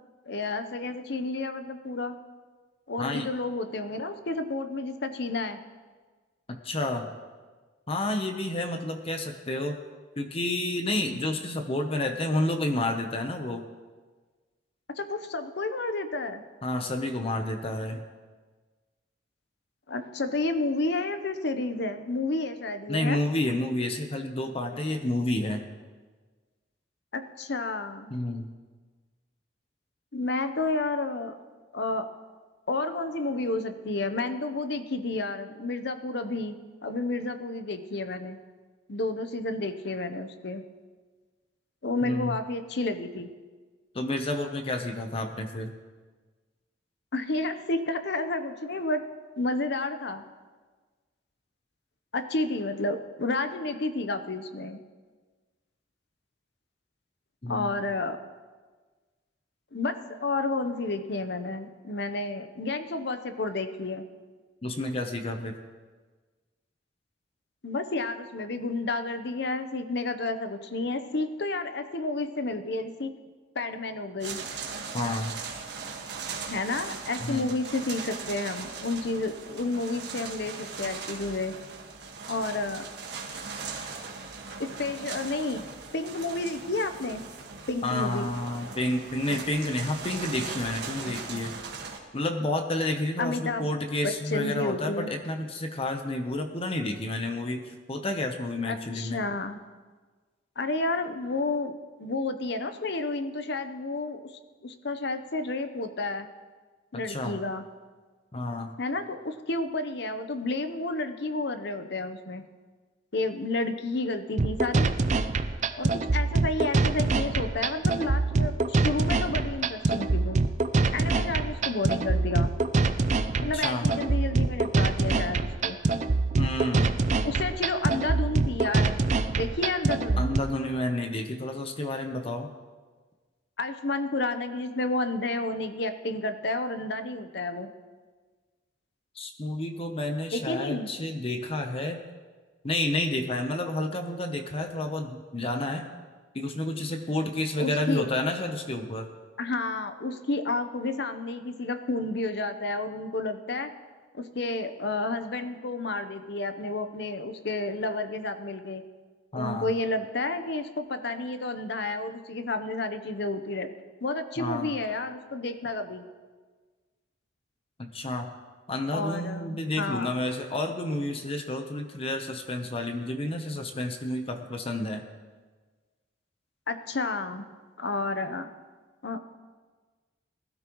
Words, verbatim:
ऐसा कैसे छीन लिया मतलब पूरा? और हाँ भी तो ये- लोग होते होंगे ना उसके सपोर्ट में जिसका छीना है। अच्छा। हाँ ये भी है, मतलब कह सकते हो, क्योंकि नहीं, जो उसके सपोर्ट में रहते हैं उन लोग को ही मार देता है ना वो। अच्छा, वो सबको ही मार देता है? हाँ सभी को मार देता है। अच्छा, तो ये मूवी है या फिर सीरीज है? मूवी है शायद ये, नहीं है? मूवी है, मूवी है, इसके खाली दो पार्ट है, ये एक मूवी है। अच्छा। हम्म। मैं तो यार अ, और कौन सी मूवी हो सकती है? मैंने तो वो देखी थी यार, मिर्जापुर। अभी अभी मिर्जापुर ही देखी है मैंने। दोनों सीजन देख लिए मैंने उसके। तो वो मेरे को हम्म। काफी अच्छी लगी थी। तो मिर्जापुर में क्या सीखा था आपने फिर? यार सीखा तो ऐसा कुछ नहीं, बट मजेदार था। अच्छी थी, मतलब राजनीति थी काफी उसमें। हम्म। और अ, बस और कौन सी देखी है मैंने? मैंने गैंग्स ऑफ वासेपुर देखी है। उसमें क्या सीखा फिर? बस यार उसमें भी गुंडागर्दी है, सीखने का तो ऐसा कुछ नहीं है। सीख तो यार ऐसी मूवीज से मिलती है जैसी पैडमैन हो गई, हाँ। है ना? ऐसी मूवीज से सीख सकते हैं हम, उन चीज उन मूवीज से हम ले सकते हैं अच्छी चीजें। और स्पेशल नहीं, पिंक मूवी देखी है आपने? Pink movie. हाँ पिंक, नहीं पिंक नहीं, हाँ पिंक देखी है मैंने, पिंक देखी है। मतलब बहुत पहले देखी थी, थोड़ा उसमें अमिताभ कोर्ट केस बच्चन वगैरह की होता है, होगी बट है। इतना कुछ से खास नहीं, पूरा पूरा नहीं देखी मैंने मूवी। होता क्या है उस मूवी में एक्चुअली में? अच्छा। अरे यार वो वो होती है ना उसमें हीरोइन, तो शायद वो उस, उसका शायद से रेप होता है अच्छा। लड़की का, हाँ। है ना? तो उसके ऊपर ही है वो, तो ब्लेम वो लड़की को कर रहे होते हैं उसमें। ये लड़की की गलती थी सारी उसकी। और कुछ ऐसा सही ऐसे सा केस होता है, मतलब लास्ट में, शुरू में तो बड़ी इंटरेस्टिंग थी वो, एंड में जाके उसको बोरिंग कर दिया। मतलब अच्छा। ऐसे ही जल्दी जल्दी में निपटा दिया शायद उसको। हम्म। उससे अच्छी तो अंधाधुन थी यार। देखी है अंधाधुन? अंधाधुन मैंने नहीं देखी, थोड़ा सा उसके बारे में बताओ। आयुष्मान खुराना की, जिसमें वो अंधे होने की एक्टिंग करता है और अंधा नहीं होता है वो। इस मूवी को मैंने देखी शायद नहीं? से देखा है। नहीं नहीं देखा है, मतलब हल्का फुल्का देखा है, थोड़ा बहुत जाना है कि उसमें कुछ ऐसे कोर्ट केस वगैरह भी उसकी, होता है ना शायद उसके ऊपर। हाँ, उसकी आंखों के सामने ही किसी का खून भी हो जाता है और उनको लगता है उसके हस्बैंड को मार देती है अपने, वो अपने उसके लवर के साथ मिलके। उनको हाँ। ये लगता है कि इसको पता नहीं, ये तो अंधा है, और उसी के सामने सारी चीजें होती रहती। बहुत अच्छी मूवी हाँ। है यार, उसको देखना कभी। अच्छा। अंधाधुन और अ, भी देख लूंगा हाँ। मैं वैसे। और कोई मूवी सजेस्ट करो थोड़ी थ्रिलर सस्पेंस वाली, मुझे भी ना सस्पेंस की मूवी काफी पसंद है। अच्छा। और अ,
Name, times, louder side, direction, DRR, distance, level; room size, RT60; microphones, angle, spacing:
voice 1, 0.3-2.2 2.9-5.6 14.9-16.4 19.9-23.2 27.1-28.1 30.1-31.4 31.7-32.1 32.7-38.4 38.9-40.6 41.8-43.3 47.1-49.1 49.4-50.2 52.1-54.8 57.5-58.3 59.7-59.9 60.2-64.1 67.6-73.1 73.5-74.4 76.5-81.6 82.3-82.9 84.6-85.6 85.9-87.2 87.7-88.3 93.2-93.7 94.0-95.1 98.6-99.6 100.6-104.3 104.6-106.3 106.9-107.6 108.8-112.4 113.1-114.9 115.8-120.4 120.9-122.5 123.4-125.8 127.2-129.0 129.3-130.2 133.6-137.7 140.3-140.9 147.6-148.1 149.4-153.7 154.1-158.8 159.3-163.7 164.0-166.0 168.9-170.1 176.7-177.5 177.8-178.5 179.0-179.2, left 2 dB, 60° left, 9 dB, 0.8 m, -31 dB
voice 2, 3.0-3.3 6.5-7.1 7.9-9.8 10.2-13.6 16.6-18.0 22.9-25.6 28.1-28.5 42.0-42.4 43.9-45.7 57.4-57.7 64.6-65.5 74.9-75.4 77.2-77.5 87.8-91.5 92.1-99.2 106.9-107.4 108.3-108.7 123.4-123.9 126.3-126.9 130.2-132.5 139.2-142.0 142.6-145.9 146.3-149.1 159.3-159.7 164.4-164.7 167.8-168.3 168.7-175.0, left 1 dB, 30° left, 5 dB, 0.8 m, -30 dB
sound 1, 74.2-92.0, right 5 dB, 60° right, 1.6 m, -39 dB
sound 2, 114.4-130.4, right 3 dB, 40° right, 0.5 m, -25 dB
20.0 x 12.5 x 3.1 m, 1.4 s
head